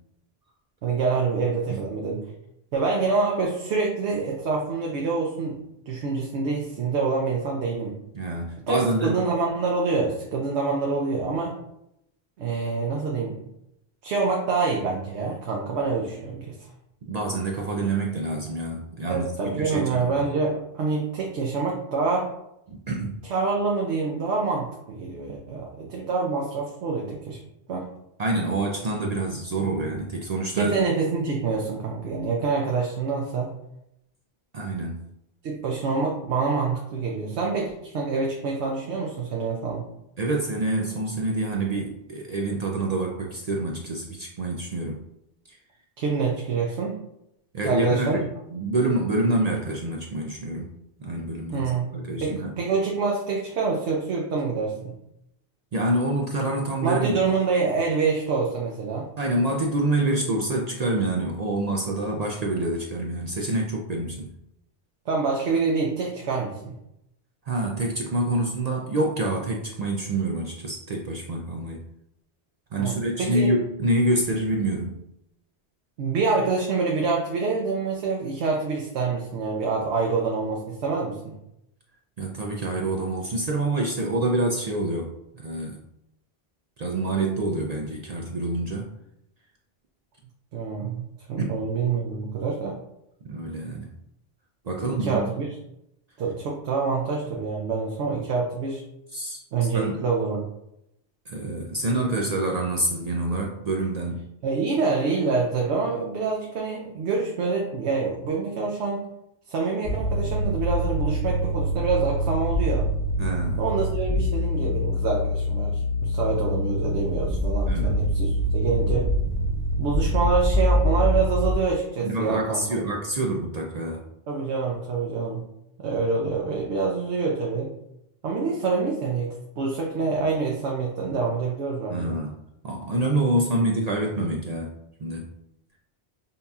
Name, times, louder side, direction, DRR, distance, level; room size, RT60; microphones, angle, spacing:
voice 1, 0.8-2.2 2.7-5.6 5.9-8.0 8.7-11.6 12.4-13.4 14.0-16.5 19.1-22.3 23.2-27.4 27.7-27.9 30.6-33.5 35.4-39.9 46.0-47.0 47.7-48.2 51.5-51.9 52.2-54.9 56.8-59.1 65.1-66.7 72.8-73.5 76.0-81.3 90.5-92.8 94.8-95.5 96.2-98.8 99.5-100.5 104.4-109.0 109.5-112.9 113.6-119.1 119.8-122.7 124.3-125.5 125.8-127.7 128.2-132.1, right 4 dB, 85° right, -1 dB, 0.9 m, -26 dB
voice 2, 8.1-9.2 17.1-19.3 19.6-20.2 22.7-23.2 28.2-30.8 34.5-35.0 40.2-45.0 45.5-45.6 47.5-48.2 48.5-50.7 51.0-52.5 55.7-57.3 59.2-64.3 67.4-71.8 72.7-75.0 82.2-85.8 86.8-88.9 91.4-91.6 93.3-93.9 94.6-95.3 99.1-100.0 101.3-104.3 113.2-113.6 117.7-118.0 122.0-124.0 131.9-132.3 132.6-134.7 135.0-135.3, right 2 dB, 55° right, -1 dB, 0.4 m, -27 dB
sound 1, 109.8-121.6, equal, 85° left, 1.6 m, -24 dB
5.3 x 2.7 x 2.3 m, 0.82 s
omnidirectional pair, 1.1 m